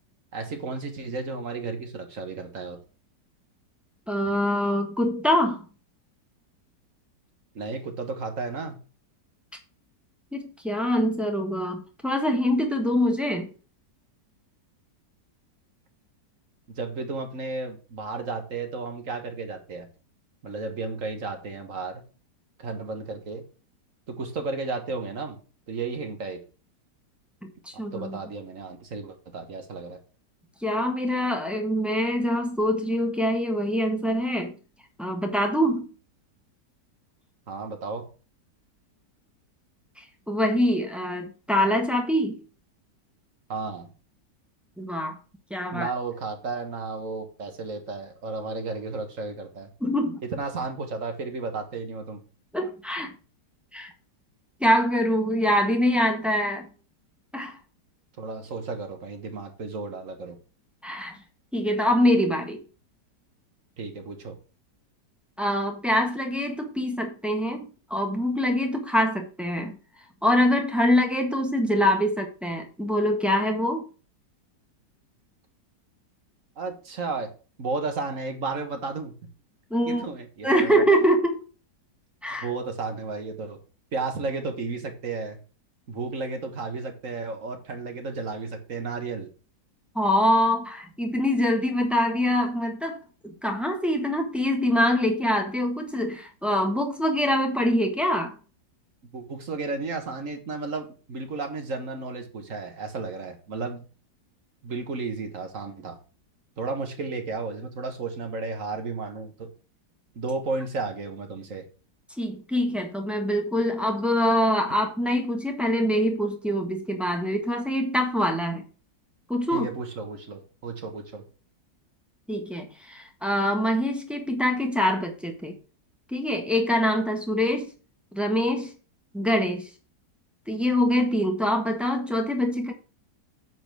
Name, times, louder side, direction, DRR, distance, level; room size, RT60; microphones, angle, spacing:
voice 1, 0.3-2.8 7.6-8.8 16.8-19.9 20.4-22.0 22.6-23.4 24.1-25.4 25.7-26.4 27.9-30.0 37.5-38.1 43.5-43.9 45.7-49.7 50.3-52.2 58.2-60.4 63.8-64.3 76.6-77.3 77.6-79.1 79.8-80.8 82.4-83.6 83.9-85.4 85.9-89.3 99.1-103.8 104.6-106.0 106.6-109.5 110.2-111.7 119.5-121.2, right 3 dB, 50° right, 5 dB, 1.8 m, -33 dB
voice 2, 4.1-5.6 10.3-13.5 27.4-28.2 30.6-34.5 35.0-35.9 40.0-42.4 44.8-45.2 45.5-45.9 49.8-50.2 52.5-53.1 53.7-53.9 54.6-56.7 57.3-57.6 60.8-61.1 61.5-62.6 65.4-69.8 70.2-73.9 79.7-80.0 80.4-81.4 82.2-82.5 89.9-98.3 112.2-118.6 119.3-119.7 122.3-125.5 126.1-127.7 128.1-128.7 129.1-129.7 130.5-132.7, equal, ahead, 2 dB, 1.5 m, -24 dB
9.3 x 4.3 x 6.9 m, 0.36 s
omnidirectional pair, 1.9 m